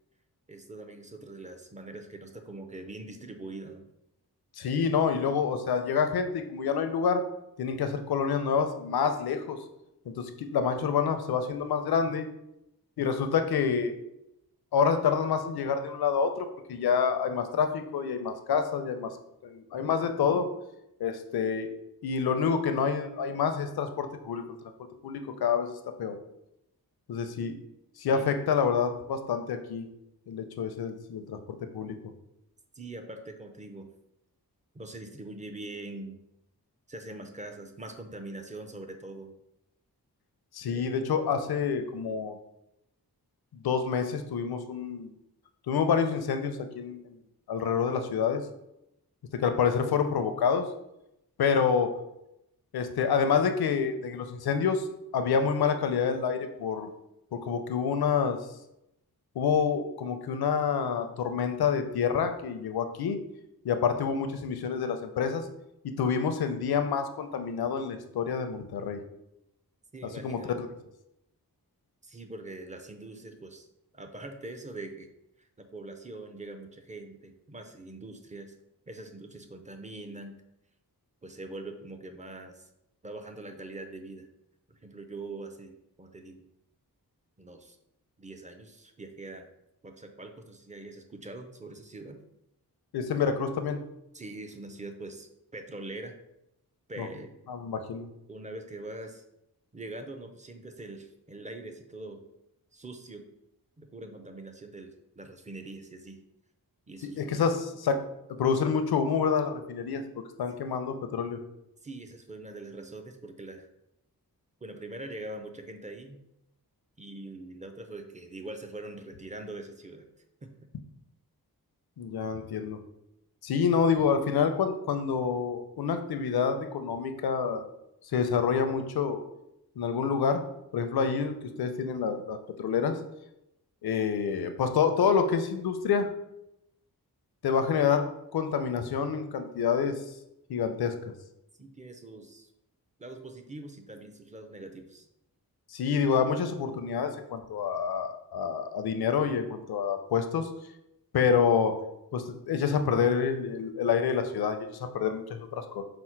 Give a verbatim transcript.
Esto también es otra de las maneras que no está como que bien distribuida, ¿no? Sí, no, y luego, o sea, llega gente y como ya no hay lugar, tienen que hacer colonias nuevas más lejos. Entonces la mancha urbana se va haciendo más grande y resulta que ahora se tardan más en llegar de un lado a otro porque ya hay más tráfico, y hay más casas, ya hay más, hay más de todo. Este, y lo único que no hay, hay más es transporte público. El transporte público cada vez está peor. Entonces sí, sí afecta la verdad bastante aquí el hecho ese del, del transporte público. Sí, aparte, como te digo, no se distribuye bien, se hacen más casas, más contaminación sobre todo. Sí, de hecho hace como dos meses tuvimos un, tuvimos varios incendios aquí en, en- alrededor de las ciudades, este, que al parecer fueron provocados, pero este, además de que, de que los incendios había muy mala calidad del aire por, por como que hubo unas, hubo como que una tormenta de tierra que llegó aquí y aparte hubo muchas emisiones de las empresas y tuvimos el día más contaminado en la historia de Monterrey, Sí, me así como imagino. tres veces. Sí, porque las industrias, pues, aparte de eso de que la población, llega mucha gente, más industrias, esas industrias contaminan, pues se vuelve como que más, va bajando la calidad de vida. Por ejemplo, yo hace, como te digo, unos diez años viajé a Coatzacoalcos, no sé si hayas escuchado sobre esa ciudad. ¿Es en Veracruz también? Sí, es una ciudad pues petrolera, Ok, pero ah, me imagino. una vez que vas llegando, no sientes el, el aire así todo sucio, de pura contaminación de las refinerías y así. Y eso Sí, es es, que esas sac- producen mucho humo, ¿verdad? Las refinerías, porque están sí, quemando petróleo. sí, esa fue una de las razones, porque la, bueno, primero llegaba mucha gente ahí y la otra fue que igual se fueron retirando de esa ciudad. Ya entiendo. Sí, no, digo, al final cuan- cuando una actividad económica se desarrolla mucho en algún lugar, por ejemplo, ahí que ustedes tienen la- las petroleras, eh, pues todo, todo lo que es industria te va a generar contaminación en cantidades gigantescas. Sí, tiene sus lados positivos y también sus lados negativos. Sí, digo, hay muchas oportunidades en cuanto a, a- a dinero y en cuanto a puestos, pero pues echas a perder el, el- el aire de la ciudad y echas a perder muchas otras cosas.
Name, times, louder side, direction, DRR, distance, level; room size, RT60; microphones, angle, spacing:
voice 1, 0.5-3.9 28.1-28.4 32.7-33.9 34.7-36.2 36.9-39.3 40.7-40.9 69.9-70.6 72.0-73.7 73.9-75.1 75.6-78.5 78.9-80.4 81.2-82.7 83.0-84.3 84.7-86.4 87.4-87.8 88.2-89.5 89.8-92.2 94.1-96.1 96.9-97.4 98.3-99.2 99.7-102.2 102.7-103.3 103.8-106.2 106.9-107.4 111.8-113.7 114.6-116.2 117.0-120.1 120.4-120.5 141.6-142.5 143.0-145.1, right 2 dB, 20° right, 5 dB, 0.4 m, -43 dB
voice 2, 4.6-7.2 7.6-9.6 10.1-12.3 13.0-13.9 14.7-19.1 19.4-20.5 21.0-21.7 22.0-24.4 25.0-25.7 26.0-26.2 27.1-27.6 28.0-29.9 30.3-32.0 40.5-42.4 43.5-45.1 45.7-47.2 47.5-48.4 49.3-50.6 51.4-51.9 52.7-54.9 55.1-56.9 57.3-58.4 59.4-63.2 63.6-65.4 65.8-69.0 70.2-70.7 92.9-93.8 97.0-97.1 97.5-98.1 107.2-108.0 108.4-111.4 122.0-122.8 123.4-127.7 128.1-129.2 129.8-130.4 130.7-133.0 133.8-136.1 137.4-140.0 140.5-141.0 145.7-150.5 151.1-151.8 152.1-155.8, left 6 dB, 80° left, 7 dB, 0.5 m, -27 dB
4.3 x 2.1 x 4.4 m, 0.84 s
wide cardioid pair, 85°, 37 cm